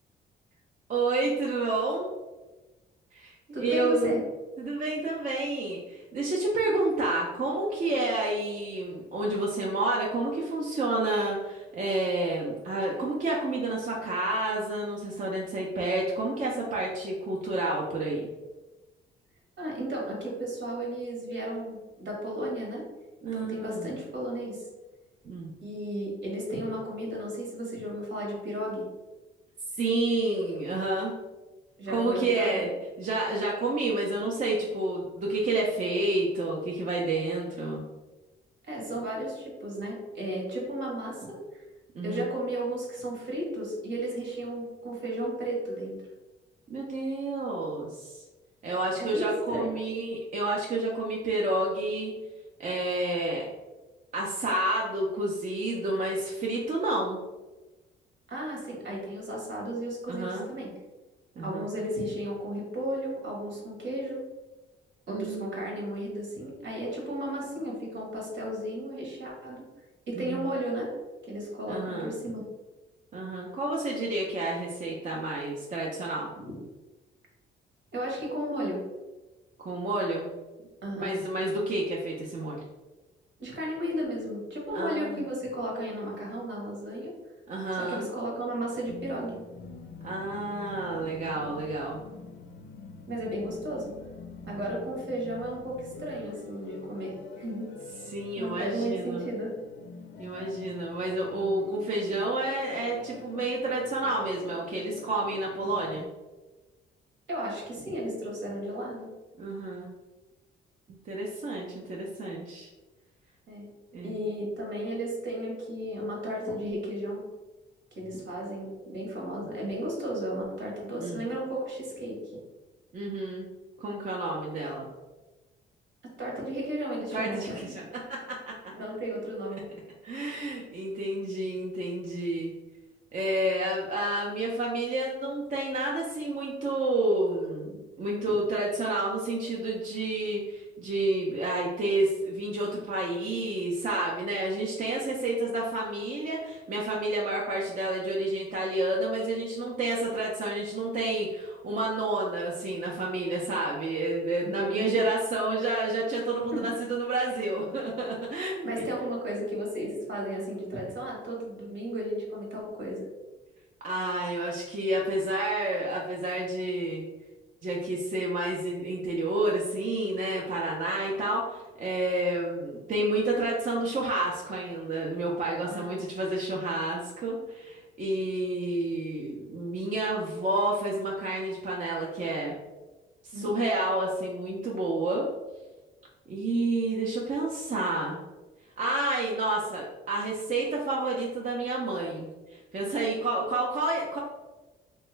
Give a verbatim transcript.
Oi, tudo bom? Tudo bem, você? Eu, tudo bem também. Deixa eu te perguntar, como que é aí onde você mora? Como que funciona, é, a- como que é a comida na sua casa, nos restaurantes aí perto? Como que é essa parte cultural por aí? Ah, então, aqui o pessoal, eles vieram da Polônia, né? Então tem Ah, bastante polonês. hum. E eles têm uma comida, não sei se você já ouviu falar de pierogi. Sim, aham. Já Como comeu que pierogi? é? Já, já comi, mas eu não sei, tipo, do que que ele é feito, o que que vai dentro. É, são vários tipos, né? É tipo uma massa. Eu já Uhum. comi alguns que são fritos e eles recheiam com feijão preto dentro. Meu Deus! Eu acho É que eu bem já estranho. comi, eu acho que eu já comi pierogi é, assado, cozido, mas frito não. Ah, sim. Aí tem os assados e os cozidos Aham, também. Alguns aham. eles recheiam com repolho, alguns com queijo, outros com carne moída assim. Aí é tipo uma massinha, fica um pastelzinho recheado. E tem o Uhum, molho, né? Que eles colocam por aham, cima. aham. Qual você diria que é a receita mais tradicional? Eu acho que com molho. Com molho? Mas, Aham. mas do que que é feito esse molho? De carne moída mesmo. Tipo o molho que Ah, você coloca aí no macarrão, na lasanha. Só que eles aham. colocam na massa de pirogue. Ah, legal, legal. Mas é bem gostoso. Agora com feijão é um pouco estranho, assim, de comer. Sim, Não faz muito imagino. sentido. Imagina, mas o, o com feijão é, é tipo meio tradicional mesmo, é o que eles comem na Polônia. Eu acho que sim, eles trouxeram de lá. Uhum. Interessante, interessante. É. É. E também eles têm aqui uma torta de requeijão que eles fazem, bem famosa. É bem gostoso, é uma torta doce, lembra um Hum. pouco cheesecake. Uhum. Como que é o nome dela? A torta de requeijão eles Torta chamam de aqui. queijo. Não tem outro nome. Entendi, entendi. É, a, a minha família não tem nada assim muito, muito tradicional no sentido de, de ai, ter vim de outro país, sabe, né? A gente tem as receitas da família. Minha família, a maior parte dela é de origem italiana, mas a gente não tem essa tradição, a gente não tem uma nona assim na família, sabe? É, é, Na minha Entendi. geração já, já tinha todo mundo nascido no Brasil. Mas tem alguma coisa que vocês fazem assim de tradição? Ah, todo domingo a gente come tal coisa. Ah, eu acho que apesar, apesar de, de aqui ser mais in- interior, assim, né, Paraná e tal, é, tem muita tradição do churrasco ainda. Meu pai gosta muito de Ah, fazer churrasco e minha avó faz uma carne de panela que é hum. surreal, assim, muito boa. E deixa eu pensar. Ai, nossa, a receita favorita da minha mãe. Pensa aí, qual, qual, qual é. Qual...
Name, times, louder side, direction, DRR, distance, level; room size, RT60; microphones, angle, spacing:
voice 1, 0.9-2.1 3.1-4.1 4.6-18.3 23.2-24.0 25.2-25.5 29.8-31.1 31.9-32.7 33.0-37.8 41.9-42.2 46.7-48.2 48.6-52.1 52.6-53.4 54.1-57.2 60.1-60.5 61.4-61.7 65.1-65.6 70.1-70.4 71.7-72.2 73.1-76.3 79.6-80.3 81.0-82.6 84.7-85.3 87.5-88.1 90.0-92.0 94.4-94.8 98.1-99.3 100.2-106.1 109.4-109.9 110.9-112.7 113.9-114.2 121.0-121.2 122.9-123.5 123.8-124.9 127.1-128.4 130.0-132.5 133.1-158.8 163.8-167.0 167.6-182.6 183.2-185.3 186.3-188.2 188.8-194.2, right 2 dB, 40° right, -3 dB, 0.5 m, -30 dB
voice 2, 3.5-4.2 19.6-22.8 23.3-24.7 25.6-28.8 31.8-32.7 38.7-41.6 42.0-46.0 49.0-49.7 58.3-60.7 61.4-64.2 65.1-69.6 70.1-70.9 71.3-72.4 76.4-76.5 77.9-78.9 80.8-81.1 83.4-87.1 87.8-89.4 93.1-93.9 94.5-97.7 98.4-99.5 107.3-109.1 113.5-113.7 114.0-117.2 118.0-122.2 126.0-127.8 128.7-129.6 154.4-155.0 156.5-156.7 158.6-163.1 175.7-176.0 183.3-183.7, right 1 dB, 65° right, -2 dB, 1.2 m, -34 dB
sound 1, 88.9-106.1, left 4 dB, 65° left, 0.4 m, -45 dB
3.0 x 2.3 x 3.1 m, 1.1 s
cardioid pair, 90°, 20 cm